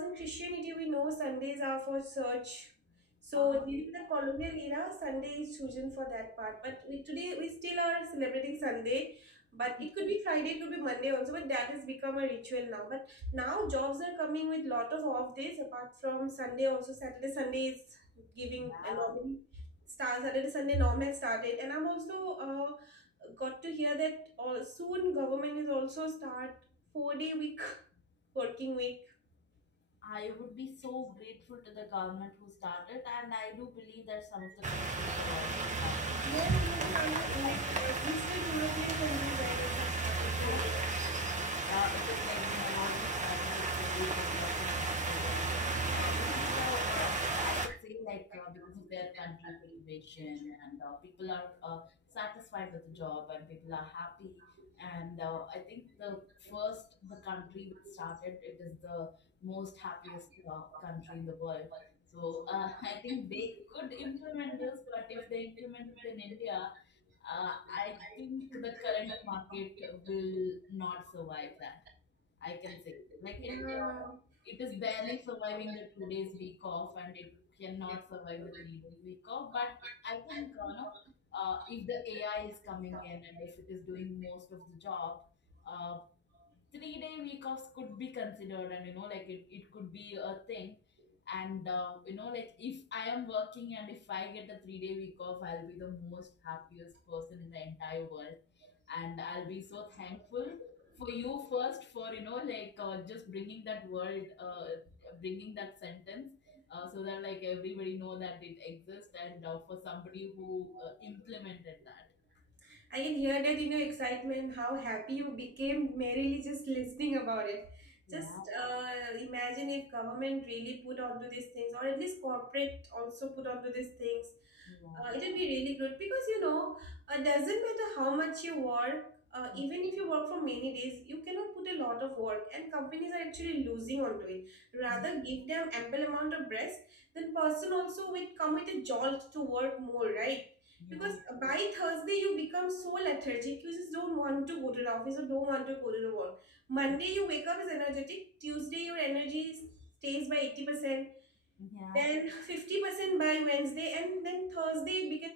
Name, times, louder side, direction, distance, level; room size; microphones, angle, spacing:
voice 1, 0.0-2.7 3.2-19.4 20.0-26.6 26.9-27.8 28.3-29.0 36.2-40.8 48.8-49.0 49.4-49.8 50.2-50.3 60.1-60.2 62.5-62.6 63.3-63.4 64.6-64.7 66.0-66.1 68.5-69.2 72.7-72.8 73.1-74.2 75.5-75.6 77.9-78.0 78.4-78.6 79.5-79.9 80.3-80.4 80.8-80.9 82.9-83.0 99.3-99.4 105.0-105.1 110.7-110.8 112.6-124.2 124.5-140.5 140.9-149.7 150.0-151.1 151.9-155.3, equal, 60° right, 2.7 m, -36 dB
voice 2, 18.6-19.1 30.0-36.2 36.8-37.6 40.2-40.7 41.6-45.5 45.9-54.4 54.8-61.7 62.1-66.8 67.2-71.8 72.4-73.9 74.4-80.9 81.3-85.3 85.6-86.1 86.7-90.8 91.3-98.4 98.9-100.6 101.0-106.4 106.7-112.1 118.1-118.5 124.7-125.1 129.5-129.6 134.9-135.1 140.8-141.2 151.6-152.1, left 6 dB, 65° left, 0.8 m, -41 dB
sound 1, 34.6-47.7, right 3 dB, 40° right, 1.2 m, -34 dB
6.6 x 3.9 x 6.3 m
wide cardioid pair, 165°, 20 cm